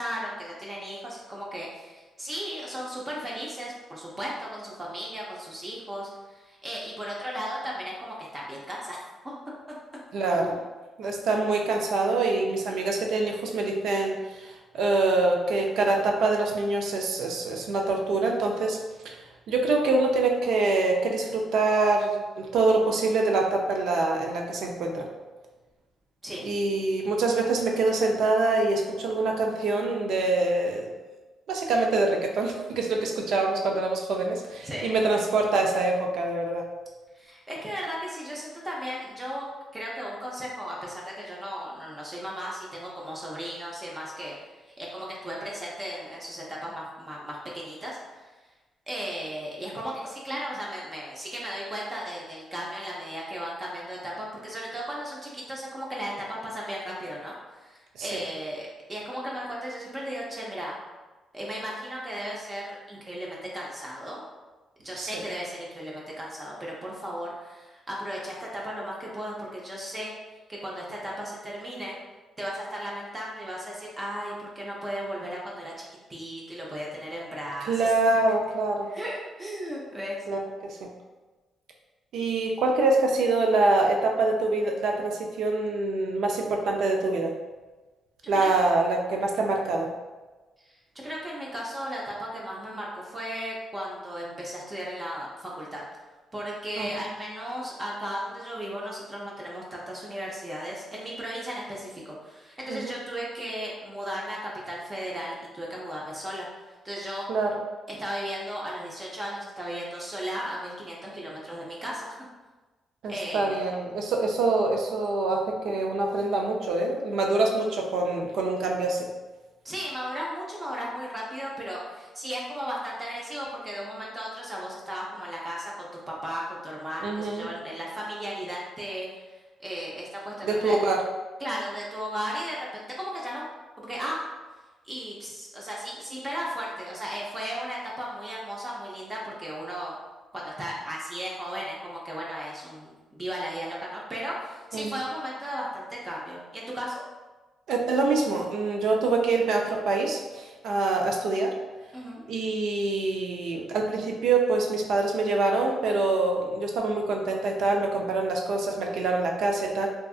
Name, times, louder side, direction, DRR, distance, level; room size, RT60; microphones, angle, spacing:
voice 1, 0.0-9.0 9.2-9.3 10.4-10.6 26.2-26.5 34.6-35.0 37.2-39.5 39.7-44.3 44.6-48.3 48.9-60.8 61.3-64.2 64.8-70.1 70.5-72.0 72.4-77.9 78.9-80.2 88.3-88.5 90.7-90.8 91.0-95.8 96.3-106.5 106.8-107.3 107.9-112.2 113.1-113.6 119.6-129.3 129.6-130.8 131.4-133.5 133.8-134.2 134.8-140.0 140.3-147.0 151.9-152.2, equal, 20° right, -4 dB, 0.5 m, -35 dB
voice 2, 10.1-10.5 11.0-18.8 19.0-19.2 19.5-25.1 26.4-30.9 31.5-36.7 58.0-58.2 65.0-65.1 77.7-78.9 80.3-80.9 82.1-87.3 88.3-89.9 96.8-97.1 102.7-102.9 107.3-107.6 113.0-119.1 127.0-127.5 130.4-131.1 144.7-145.0 147.7-151.5 152.3-159.9, right 3 dB, 80° right, 2 dB, 0.4 m, -25 dB
2.6 x 2.3 x 2.3 m, 1.2 s
cardioid pair, 110°, 0 cm